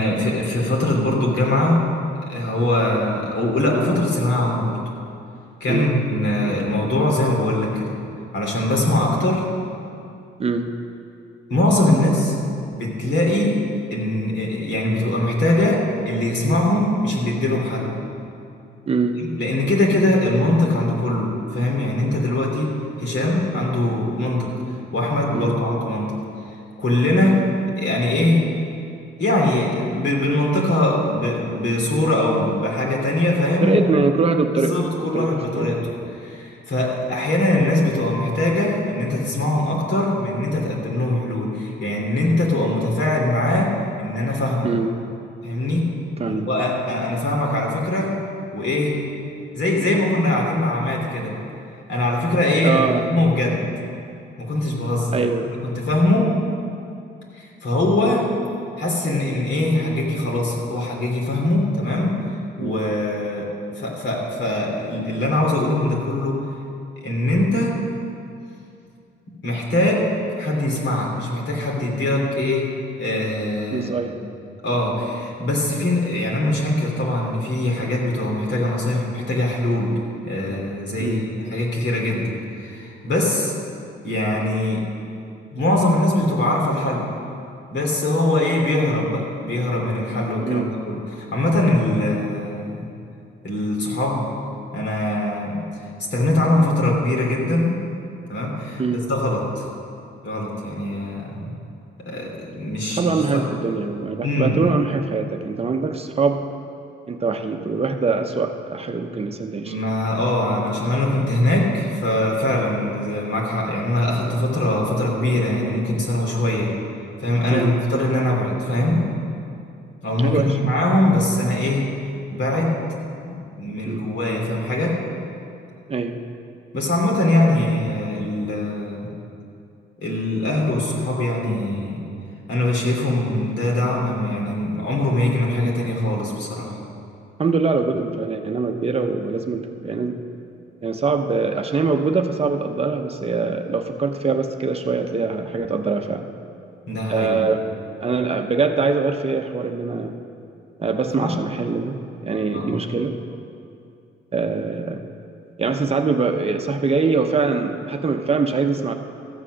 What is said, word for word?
في في فترة برضو الجامعة، هو أو لا وفترة ثانوية عامة برضو، كان الموضوع زي ما بقول لك كده، علشان بسمع أكتر. امم. معظم الناس بتلاقي إن يعني بتبقى محتاجة اللي يسمعهم مش اللي يديلهم حل. امم. لأن كده كده المنطق عند كله فاهم. يعني أنت دلوقتي هشام عنده منطق، وأحمد امم. برضه عنده منطق، كلنا يعني إيه، يعني ب- بالمنطقة ب- بصورة أو بحاجة تانية فاهم. طريقتنا كل واحد بطريقته بالظبط كل واحد بطريقته. بطريقته. فأحيانا الناس بتبقى محتاجة إن أنت تسمعهم أكتر من إن أنت تقدم لهم حلول، يعني إن أنت تبقى متفاعل معاه، إن أنا فاهمه امم. فاهمني. اللي هو فاهم. أ- أنا فاهمك على فكرة، وإيه، زي زي ما كنا قاعدين مع عماد كده. أنا على فكرة إيه، أنا اه. فاهمه بجد، ما كنتش بهزر، ايوه. أنا كنت فاهمه. فهو حس ان ان ايه، حجاجي خلاص، هو حجاجي فاهمه تمام. و امم. ف ف ف اللي انا عاوز اقوله من ده كله، ان انت محتاج حد يسمعك، مش محتاج حد يديلك ايه. اه, نصايح. آه. بس في، يعني انا مش هنكر طبعا ان في حاجات بتبقى محتاجة نصايح ومحتاجة حلول، آه زي امم. حاجات كتيرة جدا. بس يعني معظم الناس بتبقى عارفة الحل، بس هو ايه، بيهرب بقى، بيهرب من الحل والكلام ده امم. كله. عامة ال- الصحاب، انا استغنيت عنهم فترة كبيرة جدا تمام. بس امم. ده غلط، غلط يعني. آه، مش صحاب اهم مش حاجه في صح. الدنيا، يعني بعت- بعتبرهم امم اهم حاجه في حياتك. انت ما عندكش صحاب، انت وحيد، والوحده اسوأ حاجه ممكن الانسان تعيشها. ما اه علشان انا كنت هناك، ففعلا زي- معاك حق. يعني انا اخدت فترة فترة كبيرة، يعني ممكن سنة وشوية فاهم. انا اللي امم. مختار ان انا ابعد فاهم، او حاجه ممكن ابقى وحشه. معاهم بس انا ايه، بعد من امم. جوايا فاهم حاجة. ايوه. بس عامة يعني ال- الأهل والصحاب يعني أنا بشايفهم ده دعم، يعني عمره ما يجي من حاجة تانية خالص بصراحة. الحمد لله على وجودهم فعلا، يعني نعمه كبيره ولازم انت يعني يعني صعب عشان هي موجوده فصعب تقدرها، بس هي لو فكرت فيها بس كده شويه هتلاقيها حاجه تقدرها فعلا. ده حقيقي. آه. انا بجد عايز اغير في حوار ان انا آه بسمع عشان احل ده، يعني دي اه. مشكله. آه. يعني مثلا ساعات بيبقى صاحبي جاي هو فعلا حتى فعلا مش عايز يسمع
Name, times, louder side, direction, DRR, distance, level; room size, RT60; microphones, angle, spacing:
voice 1, 0.0-1.9 2.3-4.9 5.6-7.9 8.3-9.5 11.5-12.4 12.7-13.6 13.9-18.0 19.2-22.7 23.0-26.1 26.8-27.4 27.8-28.5 29.2-33.8 34.5-35.8 36.1-44.7 45.4-45.9 46.3-48.2 48.5-49.0 49.5-51.4 51.9-53.6 54.4-55.2 55.6-56.3 57.3-58.2 58.8-62.2 62.6-63.5 63.8-66.4 67.0-67.8 69.4-72.7 73.0-73.9 74.6-79.9 80.2-83.5 84.0-84.8 85.5-87.0 87.7-92.9 93.4-94.3 94.7-95.6 96.1-97.8 98.3-99.7 100.2-101.5 102.0-103.4 104.2-104.6 109.6-116.7 117.2-119.1 120.0-121.9 122.3-122.8 123.2-124.9 126.7-129.1 130.0-132.0 132.5-136.8 146.9-147.4 151.2-151.3 152.5-152.7, left 1 dB, 65° left, -1 dB, 3.1 m, -22 dB
voice 2, 10.4-10.7 18.9-19.2 25.3-25.6 33.6-35.3 35.5-35.7 44.6-44.9 46.2-46.5 52.6-53.2 55.1-55.5 62.6-62.8 73.7-74.2 81.0-81.3 90.4-90.7 98.8-99.1 102.9-106.4 107.1-109.7 117.5-117.7 120.2-120.7 123.8-124.1 125.9-126.2 137.4-140.2 140.8-146.3 147.1-147.6 148.0-150.2 150.8-153.2 154.3-155.0 155.6-158.9, right 4 dB, 30° right, 5 dB, 0.8 m, -23 dB
14.0 x 7.6 x 6.4 m, 2.5 s
cardioid pair, 90°, 20 cm